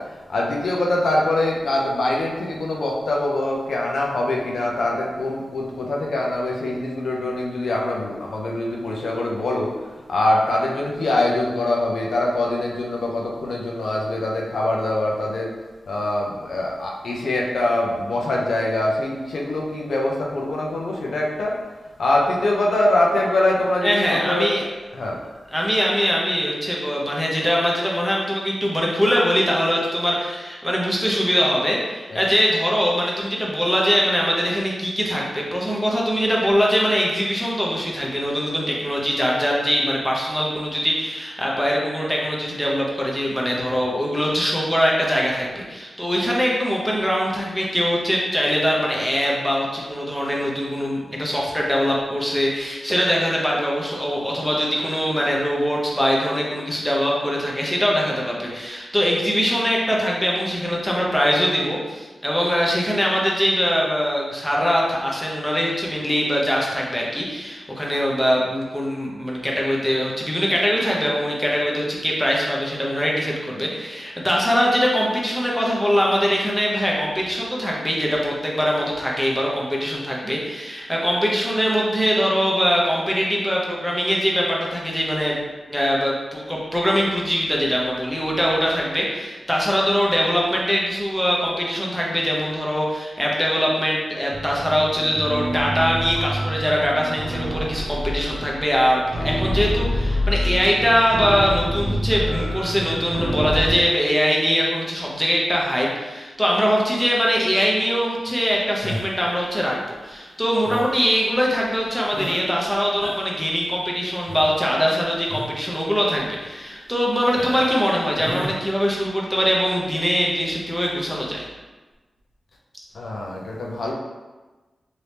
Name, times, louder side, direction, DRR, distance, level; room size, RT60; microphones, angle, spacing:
voice 1, 0.0-15.5 15.9-21.6 22.0-24.6 24.9-25.2 32.1-32.2 98.3-98.5 122.9-123.9, left 1 dB, 80° left, -2 dB, 0.6 m, -23 dB
voice 2, 23.8-24.6 25.5-85.4 85.7-121.4, equal, 5° left, -3 dB, 0.6 m, -22 dB
sound 1, 94.3-103.8, equal, 40° right, 0.9 m, -26 dB
sound 2, 108.8-109.3 110.6-111.0 111.6-111.7 112.1-112.6 112.9-113.4 114.3-114.6 115.2-115.6 116.1-116.2 117.3-117.9 118.2-118.5, equal, 45° left, 0.7 m, -32 dB
3.1 x 2.7 x 3.3 m, 1.2 s
wide cardioid pair, 150°, 0 cm